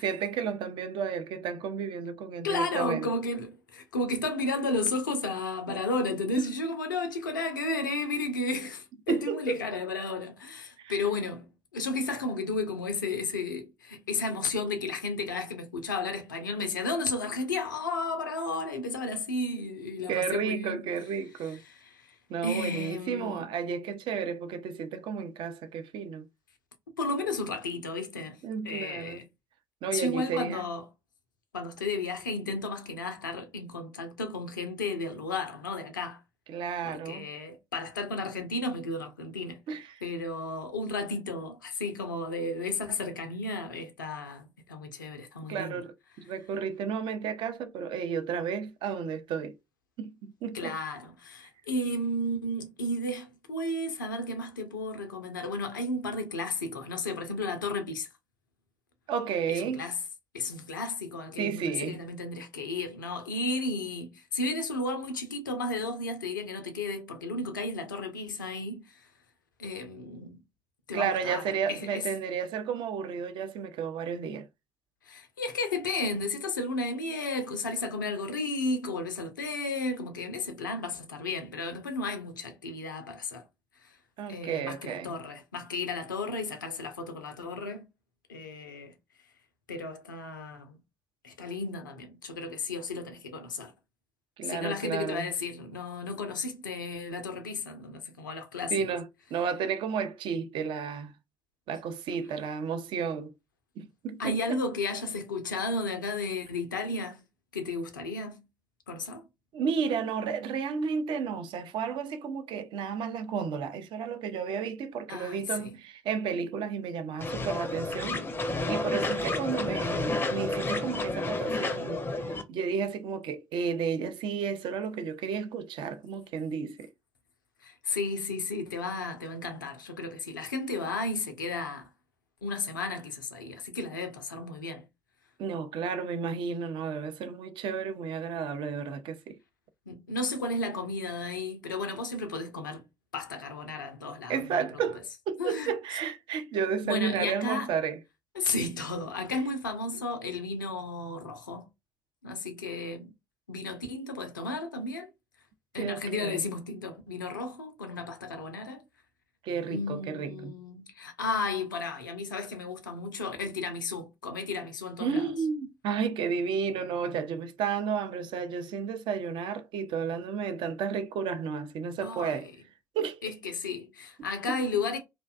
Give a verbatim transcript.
Sienten que lo están viendo a él, que están conviviendo con él Claro, directamente. como que, como que están mirando a los ojos a Maradona, ¿entendés? Y yo como, no, chico, nada que ver, eh, mire que estoy muy lejana de Maradona. Pero bueno, yo quizás como que tuve como ese, ese, esa emoción de que la gente cada vez que me escuchaba hablar español me decía, ¿de dónde sos de Argentina? ¡Oh, Maradona! Y empezaban así y la Qué pasé muy rico, bien. qué rico. No, buenísimo. Em, Allí es que chévere porque te sientes como en casa, qué fino. por lo menos un ratito, ¿viste? Mm, claro. Eh, No, y yo allí igual sería, cuando, cuando estoy de viaje intento más que nada estar en contacto con gente del lugar, ¿no? De acá. claro. Porque para estar con argentinos me quedo en Argentina. Pero un ratito así como de, de esa cercanía está, está muy chévere, está muy lindo. Claro, recurriste nuevamente a casa, pero y otra vez a donde estoy. Claro. Em, y después, a ver qué más te puedo recomendar. Bueno, hay un par de clásicos, no sé, por ejemplo, la Torre Pisa. Ok, Es un clas- es un clásico al que sí, me parece que sí. también tendrías que ir, ¿no? Ir y, si bien es un lugar muy chiquito, más de dos días te diría que no te quedes, porque lo único que hay es la Torre Pisa ahí. Em, Te va a Claro, ya gustar. sería, Es, me es- tendería a ser como aburrido ya si me quedo varios días. y es que depende, si estás en luna de miel, salís a comer algo rico, volvés al hotel, como que en ese plan vas a estar bien, pero después no hay mucha actividad para hacer. Ok, Eh, más ok. que la torre, más que ir a la torre y sacarse la foto con la torre. Eh, pero está, está linda también. Yo creo que sí o sí lo tenés que conocer. Si no, la Claro, gente que te va a claro. decir, no, no conociste la Torre Pisa, entonces como a los Sí, clásicos. no, no va a tener como el chiste, la, la cosita, la emoción. ¿Hay algo que hayas escuchado de acá de, de Italia que te gustaría conocer? Mira, no, re- realmente no, o sea, fue algo así como que nada más las góndolas, eso era lo que yo había visto y porque lo he Ay, visto en, sí. en películas y me llamaba súper la atención y por eso es que cuando me, me hiciste como que esa partida, yo dije así como que eh, de ella sí, eso era lo que yo quería escuchar, como quien dice. Sí, sí, sí, te va, te va a encantar. Yo creo que sí. La gente va y se queda una semana quizás ahí, así que la debe pasar muy bien. No, claro, me imagino, no, debe ser muy chévere, muy agradable, de verdad que sí. No sé cuál es la comida de ahí, pero bueno, vos siempre podés comer pasta carbonara en todos lados, no te Exacto, preocupes. yo Bueno, y desayunaré, acá, almorzaré. sí, todo. Acá es muy famoso el vino rojo. Así que vino tinto podés tomar también. En Qué Argentina le decimos rico, tinto, vino rojo con una pasta carbonara. qué rico, qué rico. Mm. Ah, y pará, y a mí sabes que me gusta mucho el tiramisú. Comé tiramisú en todos lados. Mm, Ay, qué divino, no, ya yo me está dando hambre, o sea, yo sin desayunar y tú hablándome de tantas ricuras, no, así no se puede. Ay, es que sí. Acá hay lugares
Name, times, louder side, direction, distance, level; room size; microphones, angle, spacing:
voice 1, 0.0-3.1 5.7-5.8 6.4-6.5 9.1-9.6 10.8-11.0 20.1-21.6 22.3-26.3 28.4-29.3 29.8-30.7 36.5-37.3 39.7-40.0 45.5-49.6 50.0-50.8 59.1-59.9 61.4-62.0 70.9-74.5 84.2-85.1 94.4-95.3 98.7-101.1 101.7-103.3 103.8-104.6 109.5-118.3 118.7-126.9 135.4-139.4 144.3-148.0 149.3-149.4 155.8-156.5 159.4-160.5 165.0-172.5 172.9-173.2 174.5-174.6, right 6 dB, 50° right, 0.4 m, -32 dB
voice 2, 2.4-20.8 21.7-22.2 22.4-23.5 27.0-28.4 28.6-29.2 29.9-30.8 31.5-36.2 36.8-39.6 40.0-45.8 50.5-58.1 59.5-60.0 60.3-69.1 69.6-70.4 70.9-71.4 71.7-72.1 75.0-83.5 83.8-84.0 84.3-87.8 88.3-89.0 89.7-90.8 91.2-93.7 94.4-98.9 104.2-107.2 107.5-108.5 108.9-109.3 115.1-115.8 127.6-131.9 132.4-134.9 139.9-142.8 143.1-144.7 145.4-145.7 146.8-147.7 148.4-151.7 152.2-153.1 153.5-155.1 155.7-158.8 159.7-165.3 172.0-172.4 173.2-175.0, left 3 dB, 80° left, 0.4 m, -33 dB
sound 1, 117.2-122.4, left 2 dB, 20° left, 0.5 m, -31 dB
2.5 x 2.1 x 2.3 m
figure-of-eight pair, 45°, 10 cm